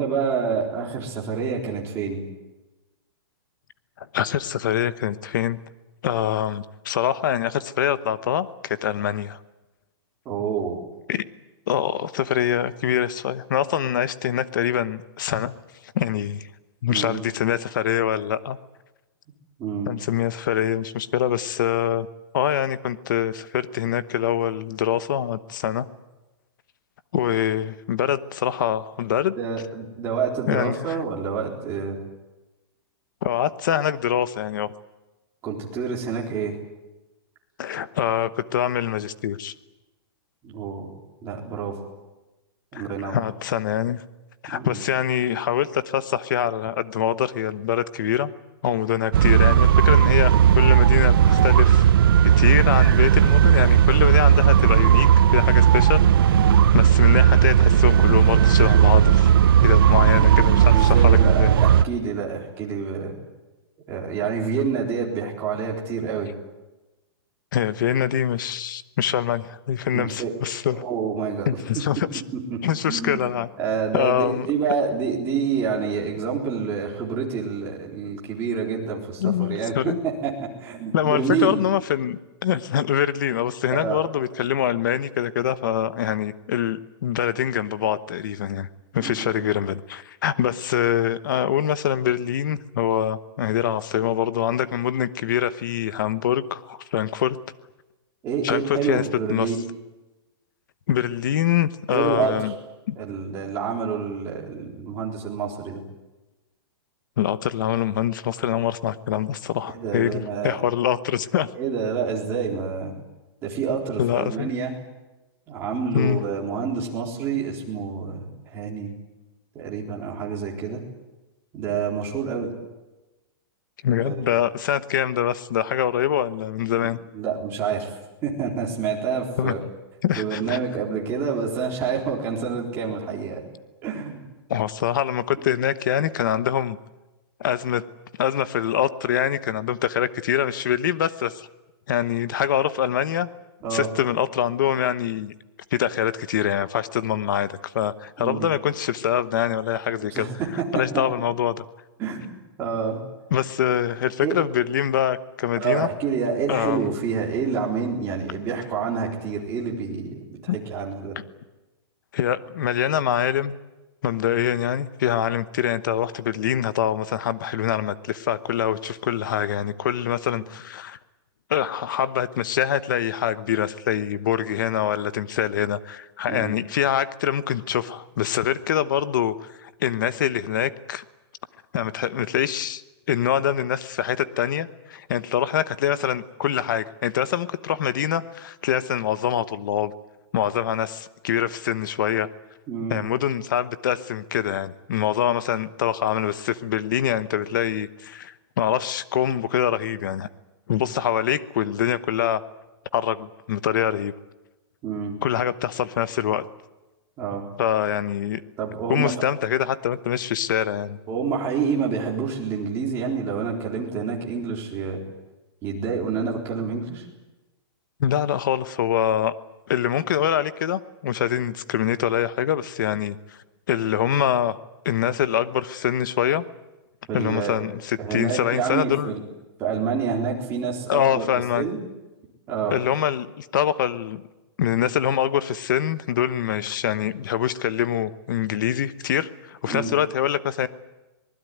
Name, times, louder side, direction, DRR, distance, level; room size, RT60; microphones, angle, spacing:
voice 1, 0.0-2.2 10.3-10.8 16.9-17.2 19.6-19.9 29.4-32.0 35.4-36.5 40.4-40.9 41.2-41.8 42.7-43.2 44.5-44.8 60.6-63.1 63.9-66.3 69.9-70.3 70.7-71.5 72.3-72.6 72.9-73.3 73.6-80.3 80.6-81.6 83.7-84.0 89.0-89.5 98.2-99.6 101.9-102.3 103.0-105.8 109.8-110.6 111.5-113.0 113.4-114.7 115.5-118.9 119.5-120.8 121.5-122.5 123.9-124.4 127.1-127.9 128.2-129.6 130.2-133.4 133.8-134.2 143.6-143.9 148.2-148.5 150.1-150.3 150.7-150.8 152.0-153.0 154.2-154.4 155.6-161.1 176.3-176.5 192.7-193.0 204.8-205.2 207.2-207.4 208.6-209.1 211.1-215.0 215.6-217.0 227.1-227.6 228.0-229.2 229.6-231.3 231.5-231.8 232.5-232.8 239.7-239.9, right 6 dB, 15° right, -2 dB, 4.1 m, -27 dB
voice 2, 4.0-5.6 6.0-9.4 11.1-11.2 11.7-15.5 15.9-16.5 16.8-18.6 19.9-22.1 22.3-25.9 27.1-29.4 30.5-31.0 33.2-34.7 37.6-39.5 42.7-44.0 44.4-48.3 48.6-51.9 52.2-56.3 56.7-59.3 59.6-61.5 67.5-70.8 71.5-72.2 72.6-73.5 73.9-74.5 79.2-80.0 80.9-88.7 88.9-97.4 98.4-99.5 100.9-102.5 102.9-103.0 107.2-111.5 114.0-114.5 115.9-116.2 123.8-127.0 129.4-129.7 130.0-130.6 134.5-136.8 137.4-137.8 138.2-141.5 141.9-143.3 143.7-145.3 145.7-150.3 150.7-151.6 153.3-155.9 156.5-156.9 160.5-160.6 162.1-163.6 164.0-171.0 171.5-179.4 179.6-181.0 181.7-182.8 183.1-189.9 190.3-192.3 192.9-200.3 200.7-202.4 202.9-204.1 205.2-206.4 207.6-208.4 208.9-211.0 218.0-219.3 219.7-223.2 223.7-224.6 224.8-226.4 227.1-229.1 230.9-231.7 232.7-234.2 234.6-240.7, left 10 dB, 50° left, 15 dB, 1.0 m, -24 dB
sound 1, 49.1-61.9, right 9 dB, 55° right, 0.8 m, -15 dB
25.5 x 20.0 x 9.4 m, 1.1 s
hypercardioid pair, 175°, 14 cm